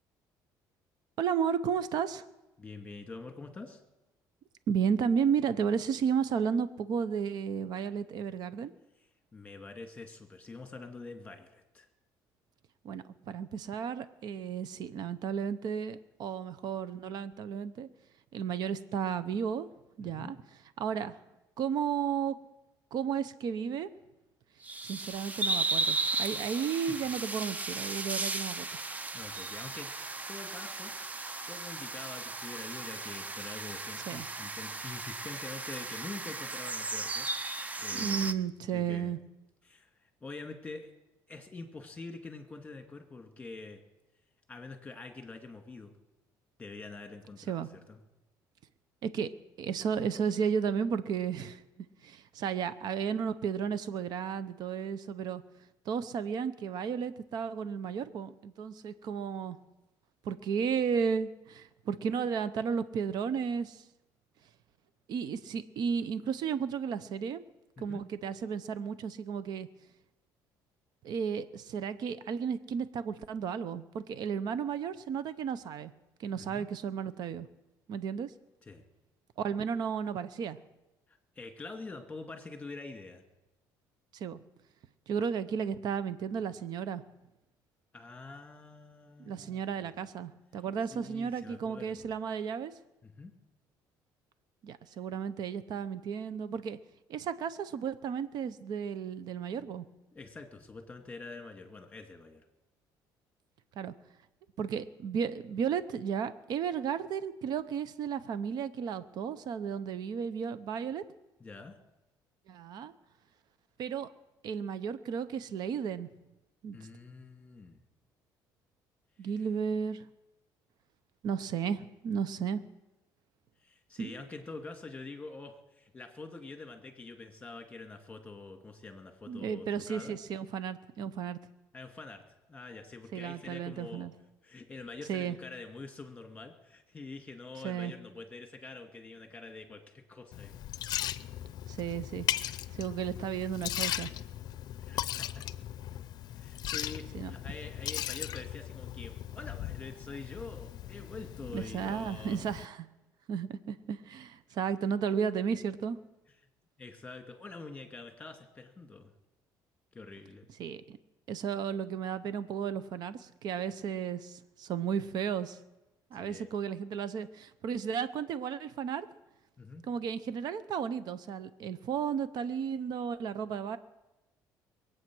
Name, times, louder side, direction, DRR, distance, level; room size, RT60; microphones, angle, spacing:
voice 1, 1.2-2.2 4.7-8.7 12.8-17.9 18.3-19.7 20.0-20.4 20.8-21.2 21.6-22.4 22.9-23.9 24.8-28.7 34.1-34.3 37.9-39.2 47.5-47.7 49.0-49.3 49.6-51.6 52.0-55.4 55.9-59.6 60.2-63.8 65.1-67.4 67.8-69.7 71.0-75.9 76.2-77.5 77.9-78.3 79.4-80.6 84.1-84.4 85.1-87.0 89.2-92.7 94.6-96.8 97.1-99.9 103.8-103.9 104.6-111.0 112.5-112.9 113.8-114.1 114.4-116.1 116.6-116.8 119.2-120.1 121.2-122.6 124.0-124.2 129.3-131.4 133.1-134.1 135.1-135.4 137.6-137.9 141.7-142.3 142.7-144.1 147.1-147.3 151.5-152.9 153.3-156.0 160.6-161.0 161.3-165.6 166.1-169.1 169.9-173.8, right 7 dB, 60° right, 14 dB, 0.8 m, -33 dB
voice 2, 2.6-3.8 9.3-11.9 20.0-20.3 26.9-27.0 29.1-29.9 30.3-38.4 38.7-39.1 39.6-40.9 41.3-43.8 44.5-45.9 46.6-47.6 47.9-48.0 67.8-68.0 76.3-76.7 78.6-78.8 81.1-83.2 87.9-89.9 90.9-92.1 93.0-93.3 100.1-102.4 111.4-111.8 116.7-117.8 119.2-119.5 123.6-130.1 131.7-134.1 134.4-140.6 144.9-145.4 146.3-152.4 156.8-159.1 159.9-160.5 166.1-166.5 169.6-169.8, left 3 dB, 15° left, 5 dB, 2.2 m, -46 dB
sound 1, 24.6-38.3, right 3 dB, 20° right, 0.7 m, -35 dB
Liquid, 140.3-152.7, left 12 dB, 60° left, 0.5 m, -38 dB
22.5 x 8.7 x 6.2 m, 1.0 s
cardioid pair, 125°, 8 cm